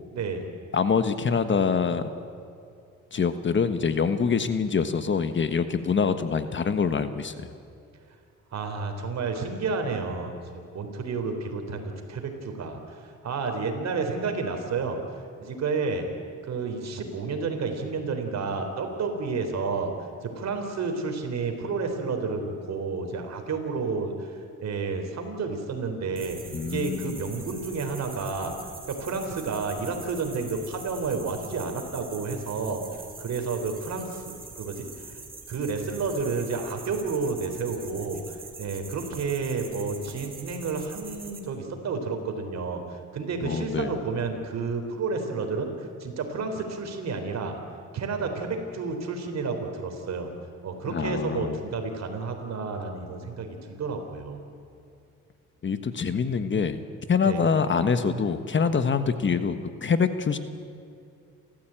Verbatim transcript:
네. 나머지 캐나다 지역들은 이제 영국의 식민지였어서 이게 이렇게 문화가 좀 많이 다른 걸로 알고 있어요. 아, 정말 신기하네요. 몬트리올을 비롯한 그 퀘벡주가. 아, 옛날에 생각이 났어요. 이거에 그 십오 년 전인가 이십 년 전인가 더블유더블유이에서 프랑스 출신의 프로레슬러들을 놓고 이제 악역으로 예, 삼은 적 있었는데 이게 그 명분 중에 하나가 그러니까 프랑스가 이라크 전쟁 그 파병을 와주지 않았다고 해서 그래서 그 프랑스 그 뭐지 그 레슬러들을 이제 악역으로 내세우고 예, 그렇게 뭐 진행을 한 적이 있었다고 들었거든요. 근데 그 실상을 네. 보면 그 프로레슬러들은 진짜 프랑스 출신이 아니라 캐나다 퀘벡주 출신이라고 들었어요. 어, 그렇게 해서 뭐 둔갑이 가능하구나라는 이런 생각이 들더라고요. 이게 또 재밌는 게 캐나다 네. 안에서도 캐나다 사람들끼리도 그 퀘벡 출신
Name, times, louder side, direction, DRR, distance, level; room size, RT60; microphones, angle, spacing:
voice 1, 0.1-0.4 8.5-10.4 10.7-15.0 15.4-16.1 16.5-19.9 20.2-26.4 26.6-28.5 28.9-32.8 33.2-35.1 35.5-47.6 47.9-50.3 50.6-54.4 57.2-57.4, right 4 dB, 60° right, 5 dB, 4.1 m, -31 dB
voice 2, 0.7-2.1 3.1-7.5 26.5-27.2 43.4-43.9 50.9-51.6 55.6-56.8 57.1-60.4, left 5 dB, 40° left, 10 dB, 1.4 m, -25 dB
sound 1, 26.2-41.4, right 4 dB, 30° right, 3.6 m, -44 dB
29.0 x 14.0 x 9.0 m, 2.5 s
cardioid pair, 90°, 30 cm